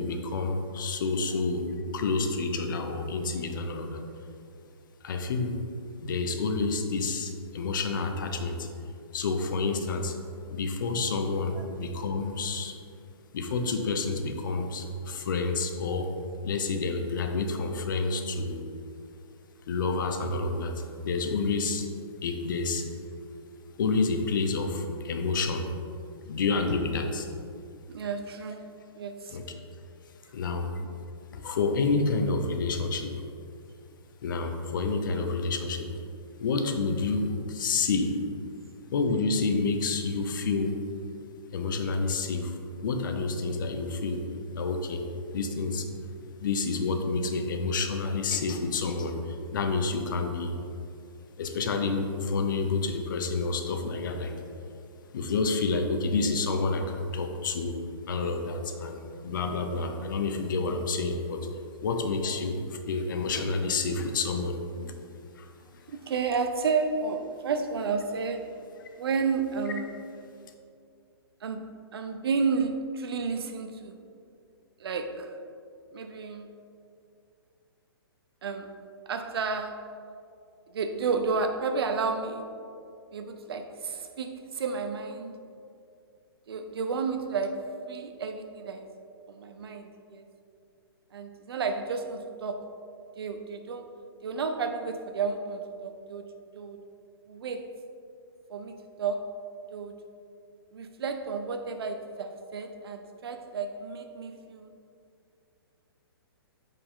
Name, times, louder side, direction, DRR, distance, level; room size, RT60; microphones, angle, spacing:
voice 1, 0.0-1.7 1.9-4.0 5.0-5.6 6.0-8.7 9.1-10.1 10.5-12.7 13.3-16.1 16.4-18.6 19.7-20.7 21.0-21.9 22.2-22.9 23.8-25.7 26.3-27.3 29.3-29.4 30.3-30.9 31.3-33.2 34.2-35.9 36.4-38.2 38.9-40.8 41.5-44.3 44.5-45.0 45.3-46.0 46.4-50.6 51.4-54.3 55.1-57.8 58.1-61.4 61.8-64.9 65.4-65.5, left 3 dB, 50° left, 5 dB, 0.8 m, -29 dB
voice 2, 27.9-28.6 28.9-29.4 62.2-62.3 65.9-68.5 69.0-70.0 71.4-74.0 74.8-75.4 75.9-76.5 78.4-78.7 79.1-79.9 80.7-82.5 83.1-85.4 86.5-88.9 89.3-90.3 91.1-92.7 93.2-93.9 94.2-96.3 96.5-96.8 97.3-97.7 98.5-99.4 99.7-100.0 100.7-104.7, right 4 dB, 70° right, 6 dB, 0.7 m, -32 dB
6.6 x 5.3 x 3.7 m, 2.4 s
hypercardioid pair, 165°, 13 cm